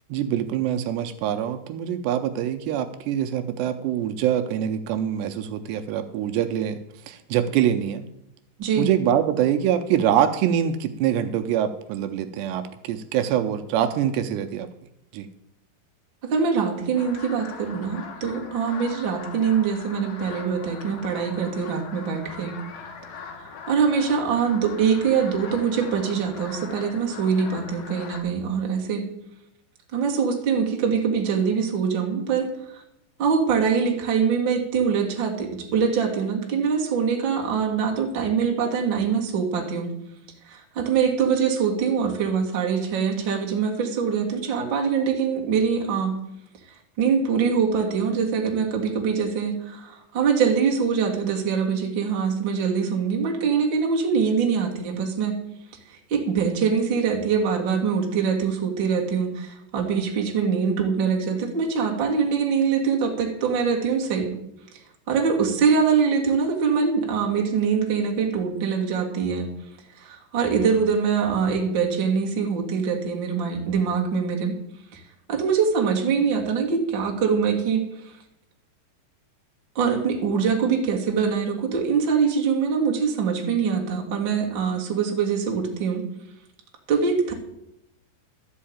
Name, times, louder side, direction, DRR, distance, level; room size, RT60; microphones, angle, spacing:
voice 1, 0.1-6.8 7.1-8.0 8.8-14.7 15.1-15.3, right 10 dB, 80° right, 7 dB, 2.7 m, -24 dB
voice 2, 8.6-8.9 16.2-22.5 23.7-29.0 29.9-32.5 32.7-32.8 33.2-39.9 40.4-46.1 47.0-55.4 55.9-64.3 65.1-69.5 69.9-74.5 74.9-75.0 75.3-78.1 79.7-86.0 86.9-87.3, right 6 dB, 55° right, 0 dB, 1.3 m, -23 dB
sound 1, 17.0-28.2, left 5 dB, 65° left, 3.0 m, -41 dB
12.5 x 5.6 x 8.6 m, 0.83 s
omnidirectional pair, 5.1 m